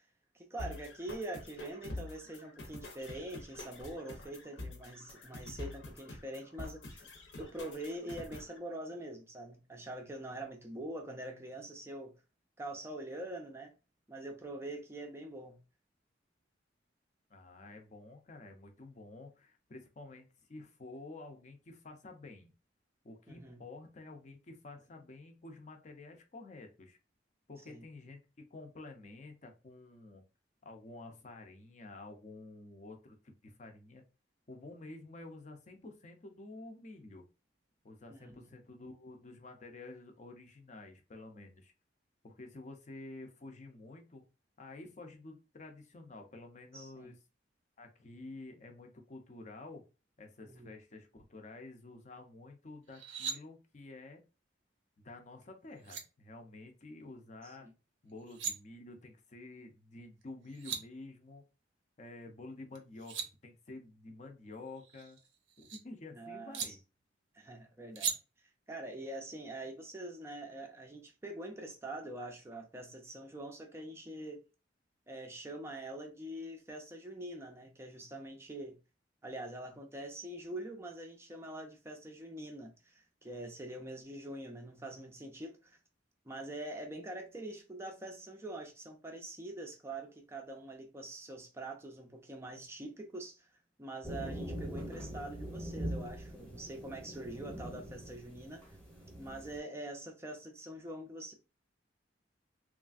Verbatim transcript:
Que claro que aqui a que vendem talvez seja um pouquinho diferente em sabor, ou feita de uma, uma receita um pouquinho diferente, mas eu provei e é bem saborosa mesmo, sabe? Achava que eu não era muito boa quando era criança, se eu ficava só olhando, né? Mas eu provei aqui e é bem bom. Ah, é bom, cara, é muito bom, principalmente se for alguém que faça bem. O que Uhum. importa é alguém que faça bem com os materiais corretos, porque Sim. tem gente que complementa com alguma farinha, algum outro tipo de farinha. O bom mesmo é usar cem por cento do milho, usar cem por Uhum. cento do, dos materiais originais, pelo menos. Porque se você fugir muito, aí foge do tradicional. Pelo Sim. menos aqui é muito cultural, essas Uhum. festas culturais, usar muito daquilo que é da nossa terra. Realmente usar Sim. bolo de milho tem que ser de, do milho mesmo, é, bolo de mandioca tem que ser de mandioca, e assim Ah, vai. é verdade. Cara, e assim, aí vocês, né, é, a gente pegou emprestado, eu acho, a festa de São João, só que a gente é, chama ela de festa junina, né? Que é justamente, aliás, ela acontece em julho, mas a gente chama ela de festa junina, que é, seria o mês de junho, né? Não faz muito sentido, mas é, é bem característico da festa de São João. Acho que são parecidas, claro que cada um ali com os seus pratos um pouquinho mais típicos, mas a gente pegou emprestado de vocês, eu acho. Não sei como é que surgiu a tal da festa junina, mas é, é essa festa de São João que você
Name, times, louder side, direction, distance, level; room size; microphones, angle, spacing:
voice 1, 0.3-7.1 7.4-12.1 12.6-13.7 14.1-15.6 23.3-23.6 27.7-27.8 38.1-38.5 46.7-47.1 50.4-50.7 57.6-57.7 66.1-66.8 67.3-68.1 68.4-74.4 75.1-78.8 79.2-85.8 86.3-93.5 93.8-98.8 99.2-101.3, right 1 dB, 15° right, 0.4 m, -44 dB
sound 1, 0.6-8.6, left 2 dB, 75° left, 0.9 m, -46 dB
voice 2, 17.3-22.5 23.0-27.0 27.5-28.2 28.5-30.2 30.6-34.0 34.5-37.2 37.8-41.7 42.2-44.2 44.6-47.2 47.8-49.8 50.2-54.2 55.0-57.7 58.0-61.4 62.0-63.2 63.4-65.2 65.6-66.8, left 2 dB, 40° left, 0.5 m, -50 dB
sound 2, 52.9-53.4 55.4-55.5 55.8-56.0 58.1-58.5 60.2-60.3 60.5-60.8 62.7-63.3 64.8-65.8 66.5-66.7 68.0-68.2, right 7 dB, 90° right, 0.6 m, -38 dB
sound 3, 94.0-99.6, equal, 5° left, 0.8 m, -42 dB
3.2 x 2.3 x 2.4 m
head